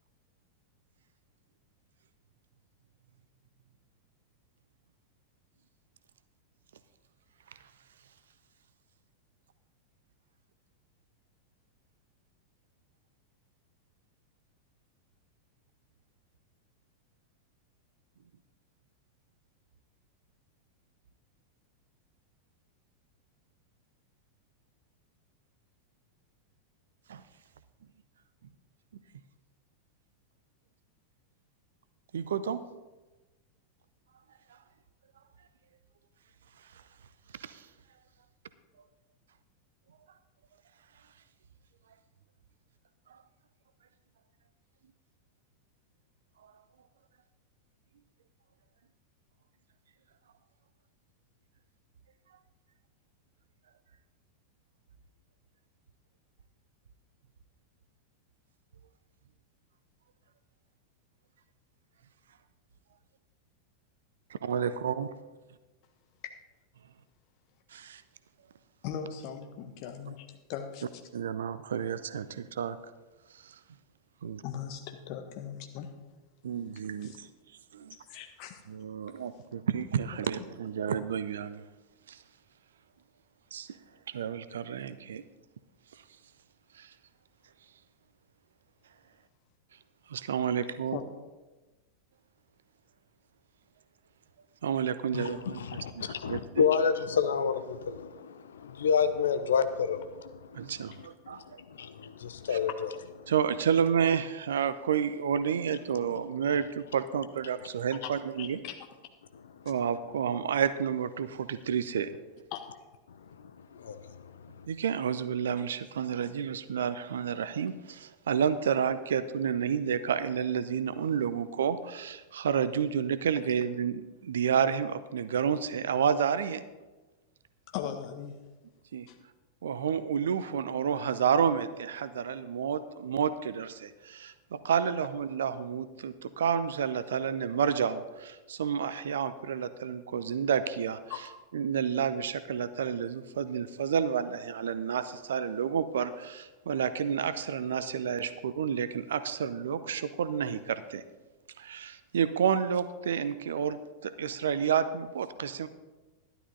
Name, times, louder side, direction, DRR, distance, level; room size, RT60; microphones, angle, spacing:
voice 1, 32.1-32.7 37.3-37.6 64.3-65.1 67.7-68.0 71.1-72.8 73.4-73.5 74.2-74.4 76.4-77.3 77.7-78.0 78.7-81.6 82.1-82.2 83.5-83.7 84.1-85.2 86.8-86.9 90.1-91.0 94.6-96.7 100.5-101.6 102.5-102.6 103.3-108.6 109.7-112.1 114.7-126.6 128.9-129.1 129.6-141.0 141.5-151.0 151.6-155.7, right 7 dB, 65° right, 14 dB, 0.6 m, -30 dB
voice 2, 68.8-70.8 74.4-75.9 77.0-77.2 77.9-78.6 90.9-91.0 108.4-108.8 112.5-112.6 123.4-123.5 127.7-128.4 129.1-129.2 141.1-141.2 148.2-148.3, left 9 dB, 45° left, 5 dB, 1.4 m, -39 dB
voice 3, 95.1-100.6 101.7-102.9 113.4-114.0, left 6 dB, 65° left, 11 dB, 0.7 m, -29 dB
12.5 x 11.0 x 4.0 m, 1.2 s
figure-of-eight pair, 90°, 0 cm